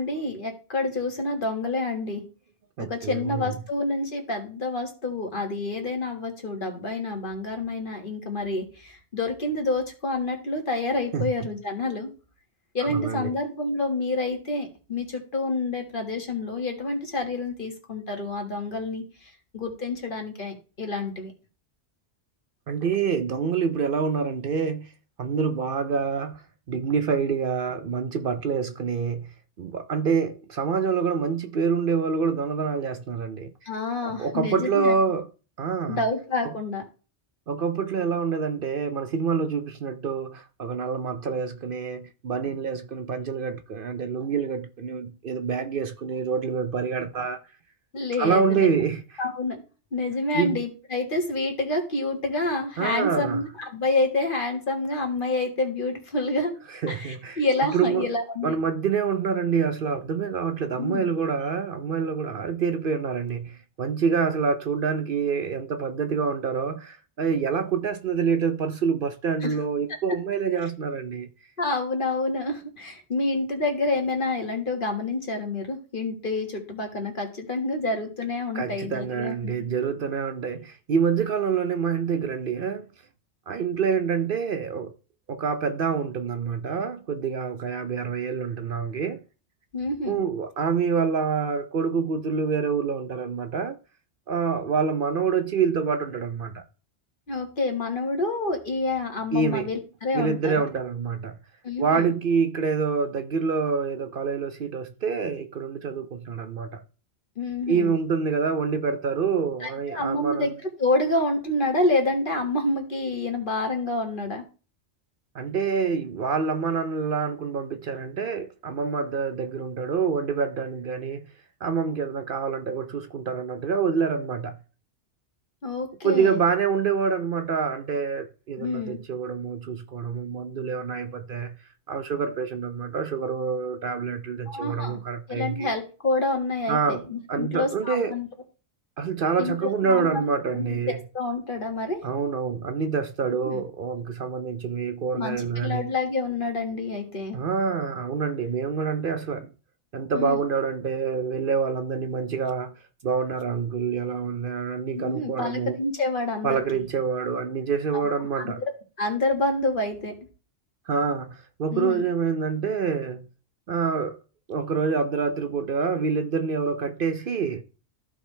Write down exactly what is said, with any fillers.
అండి ఎక్కడ చూసినా దొంగలే అండి. ఒక అయ్యో! చిన్న వస్తువు నుంచి పెద్ద వస్తువు అది ఏదైనా అవ్వచ్చు. డబ్బైనా, బంగారమైనా ఇంక మరి దొరికింది దోచుకో అన్నట్లు తయారైపోయారు జనాలు. ఇలాంటి అవునండి. సందర్భంలో మీరైతే మీ చుట్టూ ఉండే ప్రదేశంలో ఎటువంటి చర్యలను తీసుకుంటారు? ఆ దొంగల్ని గుర్తించడానికై ఇలాంటివి? అంటే దొంగలు ఇప్పుడెలా ఉన్నారంటే, అందరూ బాగా డిగ్నిఫైడ్‌గా మంచి బట్టలేసుకొని, బ అంటే సమాజంలో గూడా మంచి పేరుండే వాళ్ళు గూడా దొంగతనాలు జేస్తున్నారండి. ఆ! ఒకప్పట్లో నిజమే. ఆ! డౌట్ ఒక్ రాకుండా. ఒకప్పట్లో ఎలా ఉండేదంటే, మన సినిమాల్లో చూపించినట్టు ఒక నల్ల మచ్చలేసుకొని, బనీన్‌లేసుకొని, పంచెలు కట్టుకొని అంటే లుంగీలు కట్టుకొని, ఏదో బ్యాగేసుకొని రోడ్ల మీద పరిగెడతా అలా లేదు లేదు. ఉండేవి. అవును. నిజమే ఇప్ అండి. ఇప్పుడైతే స్వీట్‌గా, క్యూట్‌గా, ఆ! హ్యాండ్సమ్‌గా అబ్బాయయితే హ్యాండ్సమ్‌గా, అమ్మాయయితే బ్యూటిఫుల్‌గా ఇలా ఇప్పుడు మ ఇలా మన ఉంది. మధ్యనే ఉంటున్నారండి. అసలు అర్థమే కావట్లేదు. హ్మ్. అమ్మాయిలు గూడా, అమ్మాయిల్లో గూడా ఆరితేరిపోయి ఉన్నారండి. మంచిగా అసల చూడ్డానికి ఎంత పద్ధతిగా ఉంటారో, ఆహ్, ఎలా కొట్టేస్తుందో తెలియట్లేదు పర్సులు బస్ స్టాండుల్లో ఎక్కువ అమ్మాయిలే చేస్తున్నారండి. అవునవును. మీ ఇంటి దగ్గర ఏమైనా ఇలాంటివి గమనించారా మీరు? ఇంటి చుట్టుపక్కన ఖచ్చితంగా జరుగుతూనే ఉంటాయి. ఖచ్చితంగా జరిగే అండి. ఉంటాయి. జరుగుతూనే ఉంటాయి. ఈ మధ్య కాలంలోనే మా ఇంటి దగ్గరండి ఆహ్, ఆ ఇంట్లో ఏంటంటే ఒ ఒక పెద్దామె ఉంటుందనమాట. కొద్దిగా ఒక యాభై, అరవై ఏళ్ళు ఉంటుంది ఆమెకి. హుహు. హ్మ్. ఆమె వాళ్ళ కొడుకు, కూతుర్లు వేరే ఊర్లో ఉంటారనమాట. ఆహ్, వాళ్ళ మనవడొచ్చి వీళ్ళతో పాటు ఉంటాడనమాట. ఓకే. మనవడు, ఈ అమ్మమ్మ ఈమె. వీళ్ళిద్దరే వీళ్ళిద్దరే ఉంటారా? ఉంటారనమాట. హుహు. వాడికి ఇక్కడేదో దగ్గరలో ఏదో కాలేజీలో సీటొస్తే ఇక్కడుండి చదువుకుంటున్నాడనమాట. హుహు. ఈమె ఉంటుంది గదా! వండి పెడతారు అని అయితే ఆహ్, అమ్మమ్మ మన దగ్గర తోడుగా ఉంటున్నాడా? లేదంటే అమ్మమ్మకి ఈయన భారంగా ఉన్నాడా? అంటే వాళ్ళ అమ్మా నాన్నలెలా అనుకుని పంపించారంటే, అమ్మమ్మ ద దగ్గరుంటాడు వండి పెట్టడానికి గాని, అమ్మమ్మకేదైనా కావాలంటే కూడా చూసుకుంటారన్నట్టుగా వదిలారనమాట. ఓకే. కొద్దిగా బానే ఉండేవాడనమాట. అంటే ఏదన్నా హ్మ్. తెచ్చివ్వడము, చూసుకోవడము, మందులేమన్నా అయిపోతే ఆమె షుగర్ పేషెంట్ అనమాట. షుగరు టాబ్లెట్లు ఆహా! తెచ్చివ్వడము కరెక్ట్ ఇలాంటి టైంకి. హెల్ప్ కూడా ఆ! ఉన్నాయయితే. అంత ఇంట్లో అంటే సామాన్లు అసలు చాలా ఇంట్లో చక్కగుండేవాడనమాట అండి. సామాన్లన్నీ తెస్తూ ఉంటాడా మరి? అవునవును. అన్నీ తెస్తాడు. హ్మ్. వంటకి సంబంధించినవి మంచి కూరగాయలు గాని పిల్లోడిలాగే ఉన్నాడండి అయితే. ఆ! అవునండి. మేము గూడా అంటే అసల ఎంత హ్మ్. బాగుండేవాడంటే వెళ్ళే వాళ్ళందరినీ మంచిగా బాగున్నారా అంకుల్? ఎలా ఉన్నారు? అన్నీ హుహు. కనుక్కోవడము, పలకరించేవాడు అందరికి. పలకరించేవాడు. అన్నీ అమ్మో! చేసేవాడనమాట. అందరు అందరి బంధువయితే. ఆ! హ్మ్. ఒకరోజు ఏమైందంటే ఆహ్, ఒకరోజు అర్ధరాత్రి పూట వీళ్ళిద్దరిని ఎవరో కట్టేసి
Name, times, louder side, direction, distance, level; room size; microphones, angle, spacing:
voice 1, 0.0-2.2 2.8-12.1 12.7-21.3 33.7-35.0 35.9-36.8 47.9-48.7 49.2-49.6 49.9-56.5 56.9-58.6 60.8-61.0 69.4-69.6 71.6-79.7 89.7-90.2 97.3-100.5 101.6-102.1 107.4-107.9 109.6-110.5 110.8-114.4 125.6-126.4 128.6-129.0 134.5-135.0 135.3-138.3 139.4-140.2 140.6-142.0 143.4-143.6 145.2-147.4 150.1-150.4 154.9-156.6 157.9-158.0 158.4-158.7 159.0-160.1 161.7-162.1, left 2 dB, 50° left, 1.8 m, -28 dB
voice 2, 2.8-3.4 11.1-11.3 12.8-13.3 22.7-24.9 25.2-26.4 26.7-29.3 29.6-33.5 34.0-35.3 35.6-36.0 36.4-36.5 37.5-47.4 48.2-49.0 50.3-50.6 52.8-53.4 56.8-57.4 57.7-58.1 58.4-71.3 78.5-82.9 83.5-84.9 85.3-89.2 90.1-93.8 94.3-96.6 99.3-99.7 100.1-101.4 101.8-106.8 107.7-110.5 115.3-121.2 121.6-124.6 126.0-131.5 131.9-135.7 136.7-138.1 139.0-141.0 142.0-145.9 147.3-149.5 149.9-152.7 153.0-155.8 156.4-158.6 160.9-163.3 163.7-164.2 164.5-167.6, right 6 dB, 55° right, 0.8 m, -26 dB
14.0 x 5.1 x 3.2 m
omnidirectional pair, 1.1 m